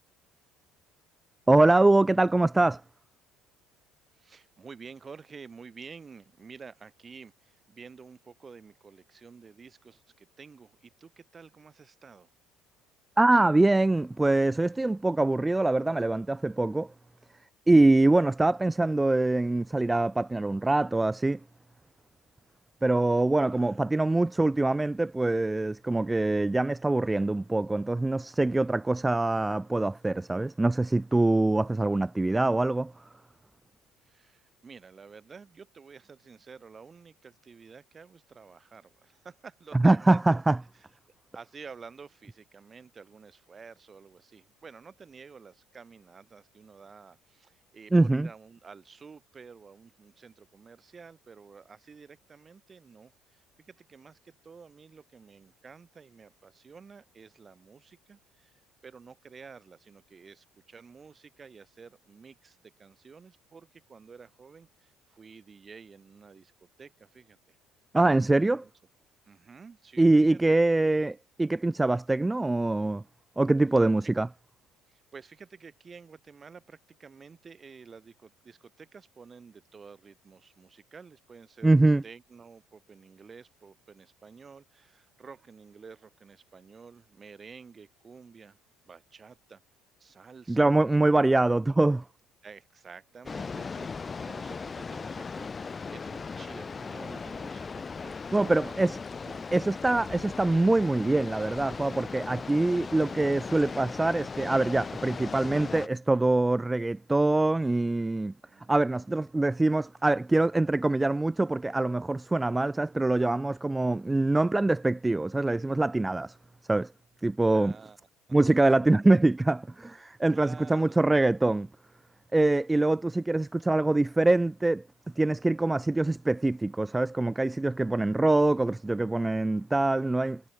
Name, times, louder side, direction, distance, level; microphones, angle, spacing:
voice 1, 1.5-2.8 13.2-16.9 17.7-21.4 22.8-32.9 39.8-40.6 47.9-48.3 67.9-68.6 70.0-73.0 73.4-74.3 81.6-82.0 90.5-92.0 98.3-99.0 99.5-108.3 108.7-116.3 116.7-116.9 117.2-117.7 118.3-121.7 122.3-124.8 125.2-130.4, right 2 dB, 15° right, 1.0 m, -24 dB
voice 2, 4.1-12.3 23.5-23.8 34.0-40.4 40.7-40.9 41.3-58.5 58.8-67.6 68.4-68.7 69.3-70.6 74.9-81.7 82.0-88.6 88.8-89.6 90.0-90.7 92.4-98.9 99.3-99.6 108.5-109.1 117.5-118.0 120.3-121.0, right 5 dB, 30° right, 5.9 m, -50 dB
sound 1, 93.2-105.9, left 5 dB, 30° left, 1.2 m, -38 dB
supercardioid pair, 85°, 0 cm